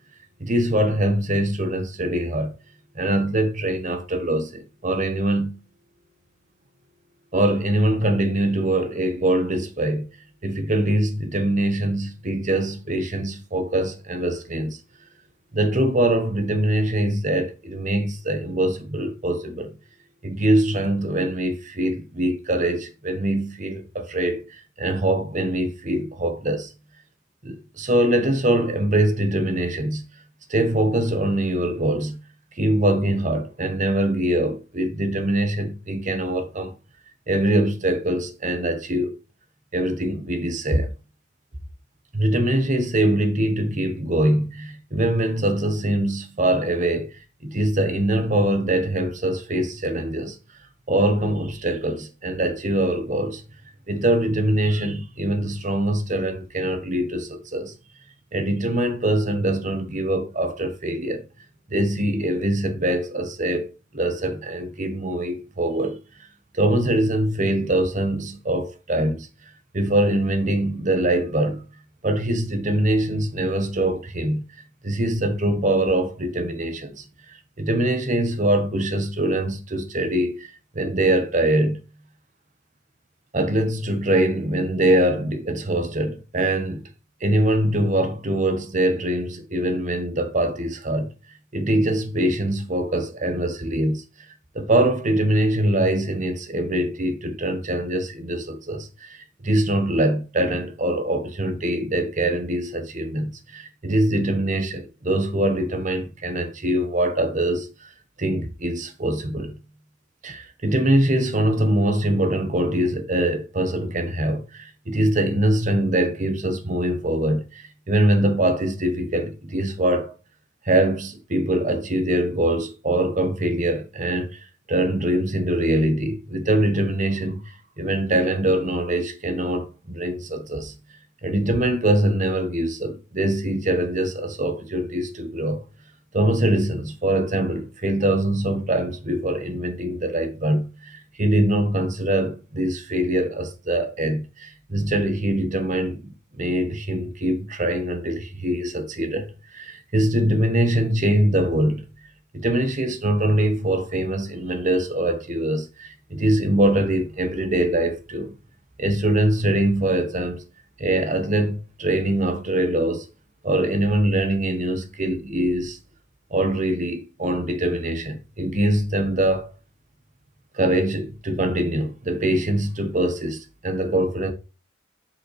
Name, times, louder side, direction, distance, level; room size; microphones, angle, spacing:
voice 1, 0.4-2.5 2.9-5.6 7.3-10.1 10.4-14.8 15.5-19.8 20.2-26.7 27.4-30.0 30.5-32.2 32.6-36.7 37.3-39.1 39.7-40.9 42.1-47.1 47.4-50.4 50.9-53.4 53.9-57.7 58.3-61.2 61.7-66.3 66.5-69.3 69.7-71.6 72.0-74.4 74.8-81.8 83.3-86.8 87.2-91.1 91.5-94.0 94.5-107.9 108.2-109.6 110.2-120.1 120.6-130.7 131.2-135.6 136.1-151.8 152.3-158.3 158.8-160.4 160.8-163.1 163.4-165.8 166.3-169.5 170.5-174.3, right 1 dB, 40° right, 1.1 m, -23 dB
6.8 x 5.4 x 3.2 m
head